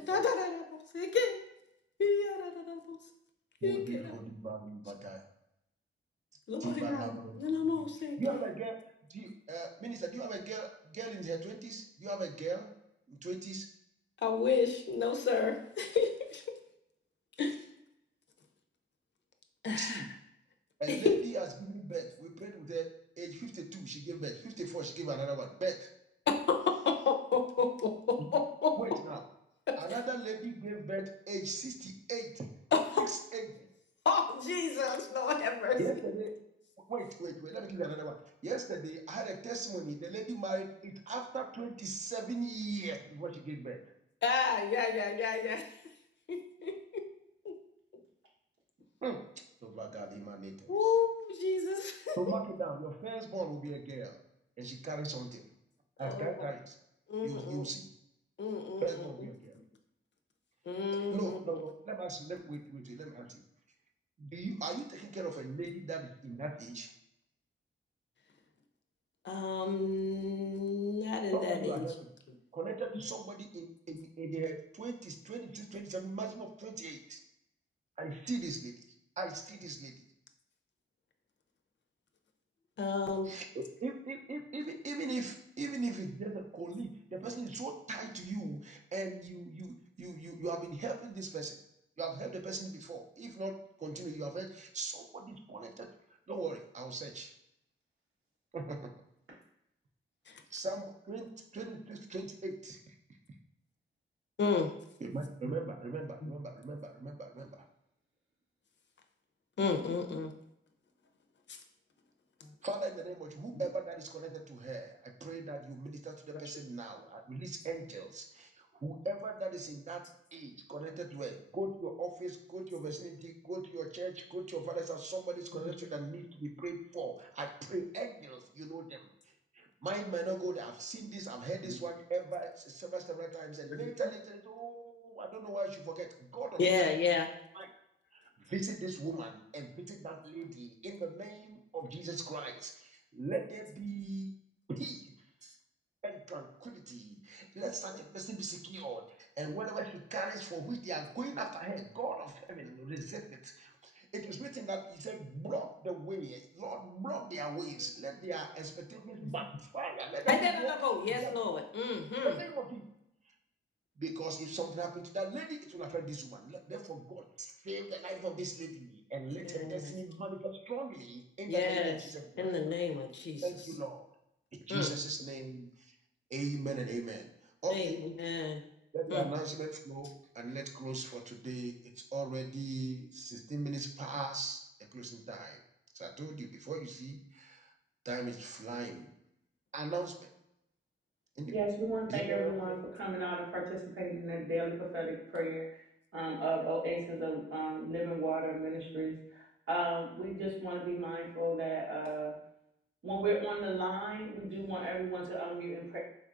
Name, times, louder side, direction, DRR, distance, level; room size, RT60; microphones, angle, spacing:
voice 1, 0.1-1.4 2.0-3.0 3.6-4.1 6.5-8.4 14.2-16.4 17.4-17.6 19.6-20.0 20.9-21.2 26.3-28.7 32.7-33.1 34.1-35.8 44.2-45.8 46.3-47.0 47.4-47.5 50.7-52.4 56.0-56.3 57.1-57.7 58.4-58.8 60.7-61.4 69.2-71.8 82.8-83.3 100.3-100.4 104.4-104.7 106.2-106.3 109.6-110.3 131.6-131.7 136.6-137.3 159.2-159.3 160.3-162.3 169.3-169.8 171.5-172.0 172.4-173.4 174.7-174.9 177.7-178.6 179.1-179.2, left 5 dB, 60° left, 5 dB, 0.5 m, -32 dB
voice 2, 3.6-5.2 6.6-7.4 7.8-7.9 8.2-8.8 9.1-12.7 13.1-13.7 19.7-20.1 20.8-22.9 23.2-25.9 28.2-28.3 28.8-29.2 29.8-32.5 33.0-33.4 35.8-36.3 36.9-43.8 49.0-49.2 49.6-50.9 52.2-54.2 54.6-55.4 56.0-56.7 57.2-57.9 58.8-59.6 61.1-63.4 64.2-66.9 71.3-72.1 72.5-77.2 78.0-78.7 79.2-80.0 83.2-91.6 92.0-95.9 96.3-97.3 98.5-98.9 100.5-102.9 105.0-107.7 112.6-120.0 120.3-129.1 129.5-137.0 137.5-137.7 138.4-144.3 144.7-145.1 145.4-145.6 146.0-160.7 161.0-161.3 162.2-162.8 164.0-172.5 173.4-174.1 174.7-176.0 176.3-178.0 178.9-185.6 185.9-187.7 188.0-189.1 189.7-190.3 191.4-191.5 192.1-192.8, right 3 dB, 35° right, 3 dB, 0.5 m, -40 dB
voice 3, 191.5-195.7 196.1-202.4 203.0-206.0, right 2 dB, 90° right, -4 dB, 1.1 m, -35 dB
3.7 x 2.5 x 2.4 m, 0.78 s
cardioid pair, 65°, 21 cm